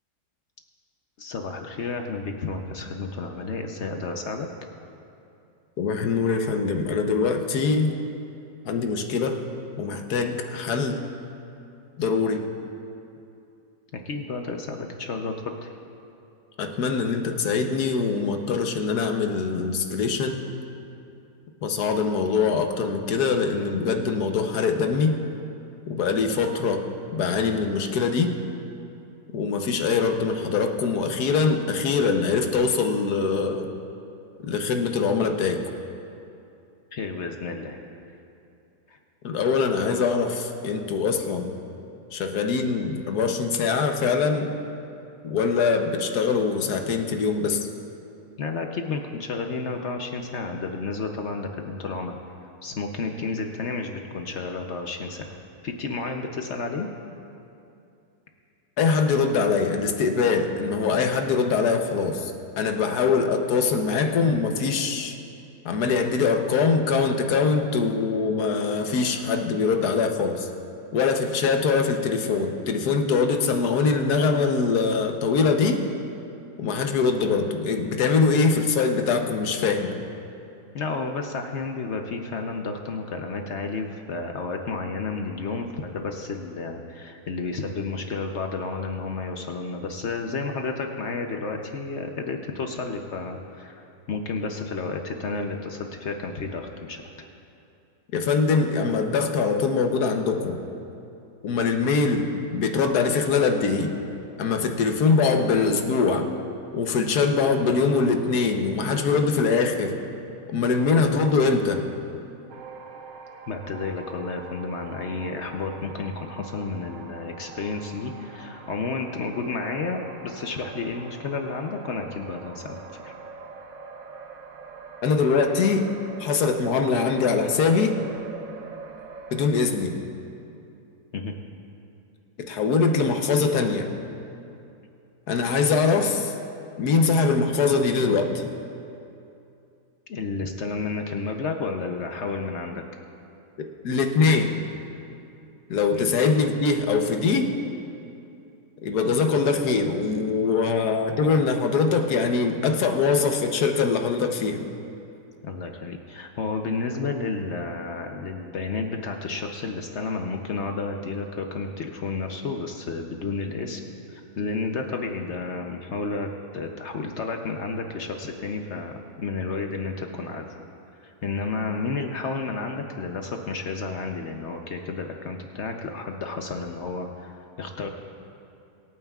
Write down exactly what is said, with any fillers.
صباح الخير، أهلا بك في مركز خدمة العملاء. إزاي أقدر أساعدك؟ صباح النور يا فندم، أنا دلوقتي عندي مشكلة ومحتاج حل ضروري. أكيد بقدر أساعدك إن شاء الله، اتفضل. أتمنى إن أنت تساعدني وما اضطرش إن أنا أعمل اسكليشن وأصعد الموضوع أكتر من كده، لأن بجد الموضوع حرق دمي وبقالي فترة بعاني من المشكلة دي ومفيش أي رد من حضراتكم، وأخيرا أخيرا عرفت أوصل ل- لخدمة العملاء بتاعتكم. خير بإذن الله. الأول أنا عايز أعرف أنتوا أصلا شغالين أربعة وعشرين ساعة فعلا ولا بتشتغلوا ساعتين في اليوم بس؟ لا لا، أكيد بنكون شغالين أربعة وعشرين ساعة، ده بالنسبة طبعا لخدمة العملاء. بس ممكن التيمز التانية مش بتكون شغالة أربعة وعشرين ساعة. في تيم معين بتسأل عليه؟ أي حد يرد عليا، الاستقبال إن هو أي حد يرد عليا وخلاص. أنا بحاول أتواصل معاكم ومفيش، عمال يعدلي أرقام كاونت كاونت ومفيش حد بيرد عليا خالص، ولا في الشات ولا في التليفون. التليفون تقعدوا تسمعوني النغمة الطويلة دي ومحدش بيرد برضه. إيه- بتعملوا إيه في السايت بتاعكم؟ مش فاهم. لا، هو بس أحيانا بيبقى فيه فعلا ضغط مكالمات عالي في أوقات معينة من اليوم، فده بس ال- اللي بيسبب مشكلة لبعض العملاء إن هم يوصلوا لنا. بس زي ما حضرتك معايا دلوقتي قدرت توصل لي، ممكن بس في الأوقات التانية اللي اتصلت فيها كان في ضغط مش أكتر. يا فندم، أما الضغط على طول موجود عندكم، امال الميل بيترد عليه في خلال قد ايه؟ اما في التليفون بقعد بالاسبوع وفي الشات بقعد باليوم والاتنين ومحدش بيرد في الاخر. امال الميل هتردوا امتى؟ بعتذر لك والله يا فندم عن أي إحباط ممكن يكون حصل من الإكسبيرينس دي. عموما أنت موجود معايا، بس اشرح لي إيه المشكلة اللي عندك وأنا أكيد بقدر أساعدك فيها. انا دلوقتي حصلت معاملة عندي على حسابي بدون اذني، مهم. اتحولت لمحفظة تانية. انا عايز اعرف مين صاحب المحفظة دي دلوقتي. اللي استلم منك المبلغ ولا اللي حاول من عندك؟ الاتنين. لو تساعدني في دي او في دي يبقى جزاك الله خير، واعتبر ان حضرتك يعني ادفع موظف في الشركة اللي حضرتك فيها. الله يخليك. هو بالنسبة لل... للبيانات بتاعة الشخص اللي استلم، أنا ممكن أقدر أديلك رقم التليفون نفسه بس بدون الاسم، لأن ده طبيعي، ده محاولة تحويل طلعت من عندك لشخص تاني، فمن الوارد إن أنت تكون عارفه. إنما مين اللي حاول من عندك للأسف مش هيظهر عندي، لأن هو كده كده الأكونت بتاعك لو حد حصل إن هو يختار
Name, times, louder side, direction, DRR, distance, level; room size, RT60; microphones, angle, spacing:
voice 1, 1.2-4.5 13.9-15.7 36.9-37.8 38.9-39.0 48.4-52.2 52.6-55.2 55.6-56.9 80.7-97.3 113.5-123.1 131.1-131.3 140.1-142.9 145.9-146.1 155.4-163.8 164.1-170.4 171.0-177.9, left 4 dB, 55° left, 4 dB, 0.8 m, -31 dB
voice 2, 5.8-7.9 8.6-9.4 9.8-11.0 12.0-12.4 16.6-20.4 21.6-25.2 25.9-26.8 27.1-28.3 29.3-33.7 34.4-35.6 39.2-41.6 42.1-44.5 45.2-47.7 58.8-65.1 65.6-70.5 70.9-75.8 76.6-80.0 98.1-100.6 101.4-103.9 104.4-106.3 106.7-109.9 110.5-111.8 125.0-125.9 126.2-128.0 129.3-129.9 132.5-133.9 135.3-136.3 136.8-138.5 143.8-144.6 145.7-147.5 148.8-154.6, left 5 dB, 80° left, 4 dB, 1.4 m, -23 dB
sound 1, 112.5-129.5, right 4 dB, 70° right, 1.1 m, -43 dB
25.0 x 9.0 x 2.4 m, 2.6 s
omnidirectional pair, 1.7 m